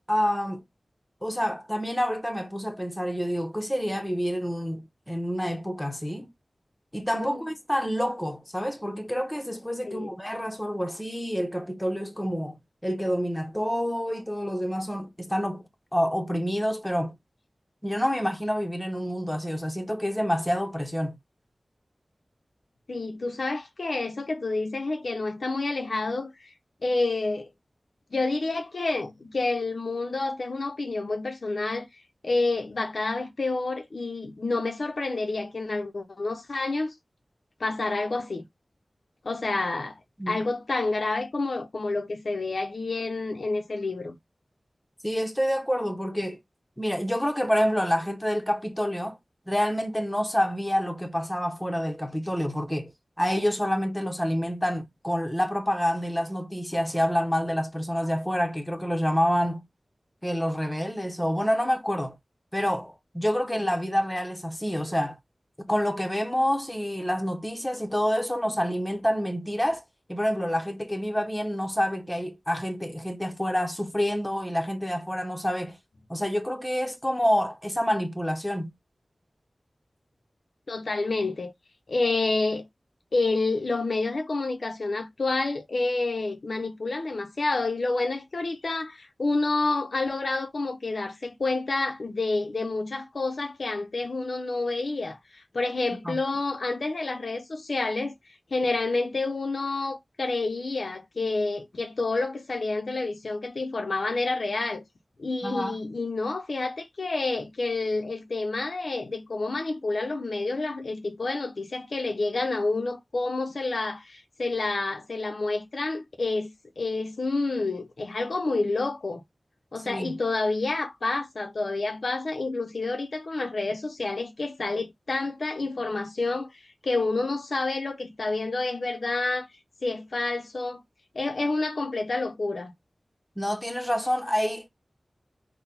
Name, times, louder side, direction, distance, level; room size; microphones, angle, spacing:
voice 1, 0.1-0.6 1.2-6.3 6.9-15.6 15.9-17.1 17.8-21.2 40.2-40.4 45.0-46.4 46.8-49.2 49.5-52.9 53.2-59.6 60.2-62.2 62.5-65.2 65.6-69.8 70.1-75.8 76.1-78.7 96.0-96.2 105.4-105.8 119.8-120.2 133.4-134.7, equal, 10° left, 0.9 m, -28 dB
voice 2, 22.9-26.5 26.8-27.5 28.1-31.9 32.2-36.9 37.6-38.4 39.2-40.0 40.3-44.2 63.5-63.6 80.7-81.5 81.9-82.6 83.1-98.1 98.5-104.8 105.2-116.5 116.8-119.2 119.7-126.5 126.8-129.5 129.8-130.8 131.1-132.7, left 3 dB, 80° left, 0.7 m, -29 dB
4.0 x 2.2 x 4.2 m
wide cardioid pair, 65°, 0 cm